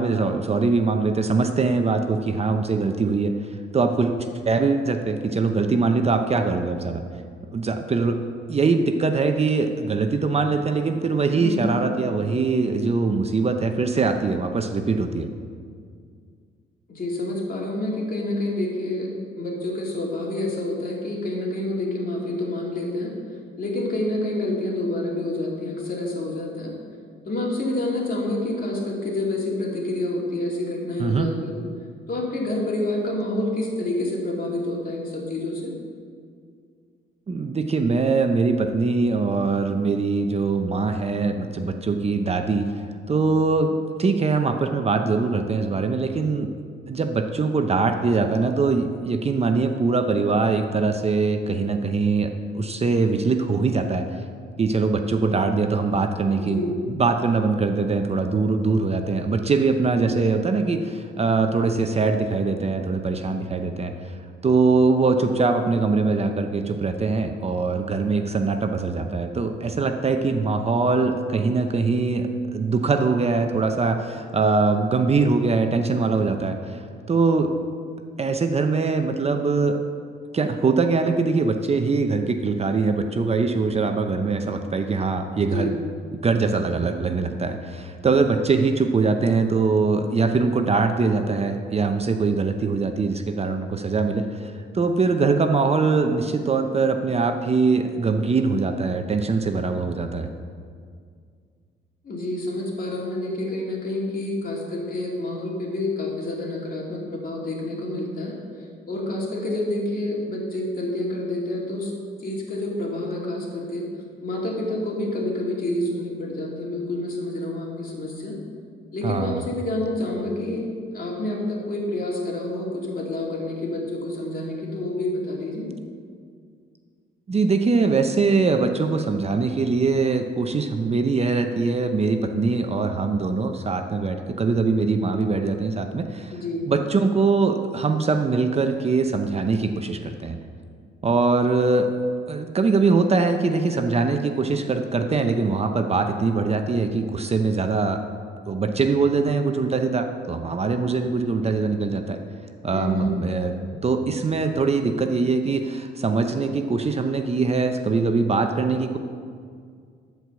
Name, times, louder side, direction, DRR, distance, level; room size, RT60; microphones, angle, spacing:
voice 1, 0.0-3.4 3.7-7.0 7.5-8.2 8.5-15.3 31.0-31.3 37.3-42.7 43.1-46.5 46.9-54.2 54.6-56.6 56.9-64.1 64.4-76.8 77.1-77.5 78.2-79.8 80.3-85.7 86.2-100.3 119.0-119.5 127.3-136.4 136.7-140.4 141.0-142.0 142.3-148.0 148.5-152.2 152.6-153.5 153.8-159.0, right 4 dB, 30° right, 6 dB, 0.7 m, -22 dB
voice 2, 11.4-11.8 16.9-19.1 19.4-23.1 23.6-26.7 27.3-31.6 32.1-35.7 56.4-56.9 85.4-85.8 102.0-108.3 108.9-111.9 112.2-113.9 114.2-118.4 118.9-120.7 120.9-125.7 136.3-136.7 152.7-153.1, left 1 dB, 45° left, -2 dB, 2.6 m, -28 dB
12.5 x 4.8 x 6.9 m, 2.1 s
cardioid pair, 90°, 20 cm